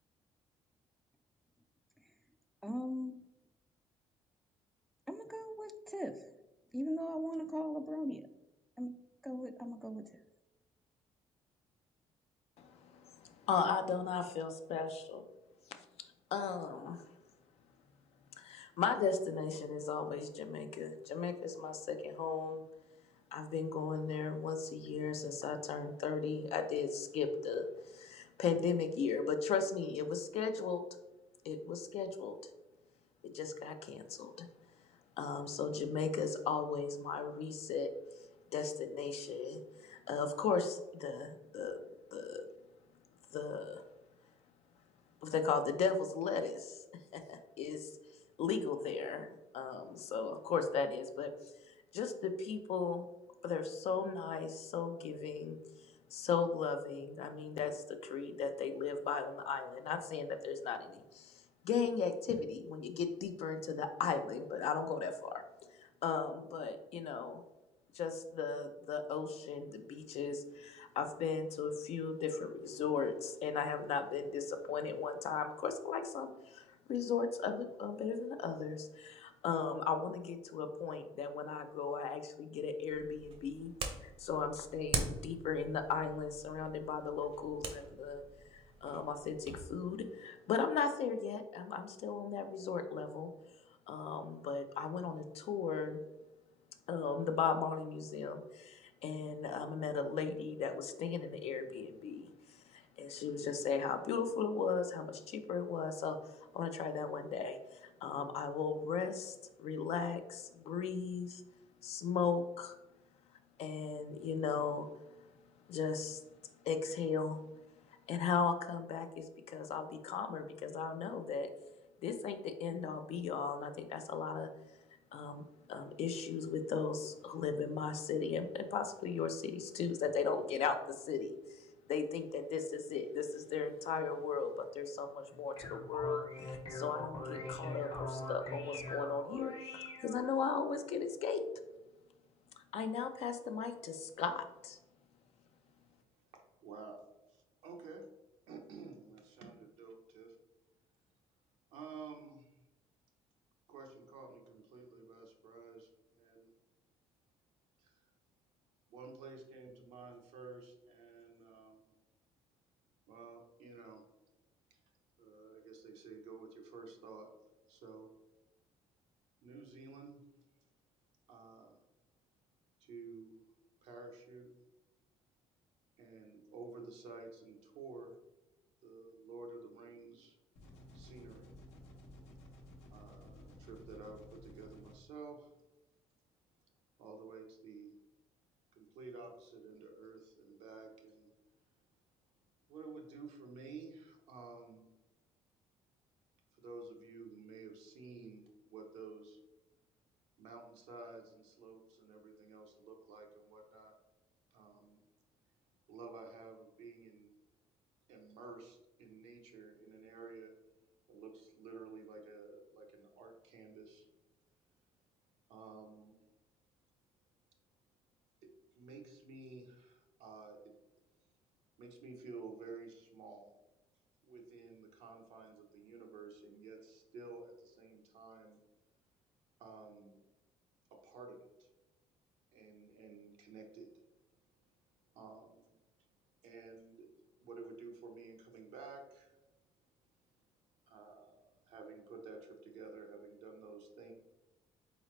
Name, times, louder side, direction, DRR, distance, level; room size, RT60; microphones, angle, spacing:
voice 1, 2.6-3.2 5.1-6.3 6.7-8.3 8.8-8.9 9.2-10.1, equal, ahead, 9 dB, 0.3 m, -39 dB
voice 2, 12.6-15.2 16.3-17.0 18.4-22.6 23.3-30.8 31.4-32.4 33.2-34.5 35.2-37.9 38.5-41.8 42.1-42.4 43.3-43.8 45.2-47.9 48.4-49.3 49.5-51.3 51.9-53.1 53.4-55.6 56.1-65.4 66.0-67.4 67.9-83.7 84.0-88.2 88.5-93.3 93.9-96.0 96.9-106.2 106.5-111.4 111.8-112.8 113.6-114.9 115.7-116.2 116.6-117.4 118.1-121.5 122.0-124.5 125.1-139.5 140.0-141.4 142.7-144.8, left 6 dB, 70° left, 8 dB, 0.5 m, -37 dB
sound 1, 82.9-89.6, right 4 dB, 55° right, 0.8 m, -43 dB
sound 2, 135.3-140.5, left 3 dB, 50° left, 1.0 m, -44 dB
voice 3, 146.0-148.1 148.5-150.4 151.7-152.5 153.7-156.5 157.8-158.1 158.9-161.9 163.1-164.0 164.7-164.8 165.2-167.3 167.7-168.1 169.4-170.2 171.3-171.8 172.8-173.4 173.8-174.5 176.0-178.1 178.8-180.4 180.9-181.5 182.9-185.5 187.0-187.9 188.7-191.3 192.7-194.9 196.5-199.4 200.4-203.9 204.5-205.0 205.9-207.3 208.1-210.5 211.1-214.1 215.5-216.2 218.4-220.6 221.8-223.5 224.2-228.6 229.6-230.2 230.9-231.7 232.5-233.9 235.1-235.8 236.4-237.1 237.4-239.4 240.9-244.1, right 4 dB, 90° right, 2 dB, 0.9 m, -52 dB
sound 3, 180.6-184.9, left 1 dB, 85° left, 1.0 m, -55 dB
4.0 x 3.9 x 3.1 m, 1.0 s
cardioid pair, 100°, 11 cm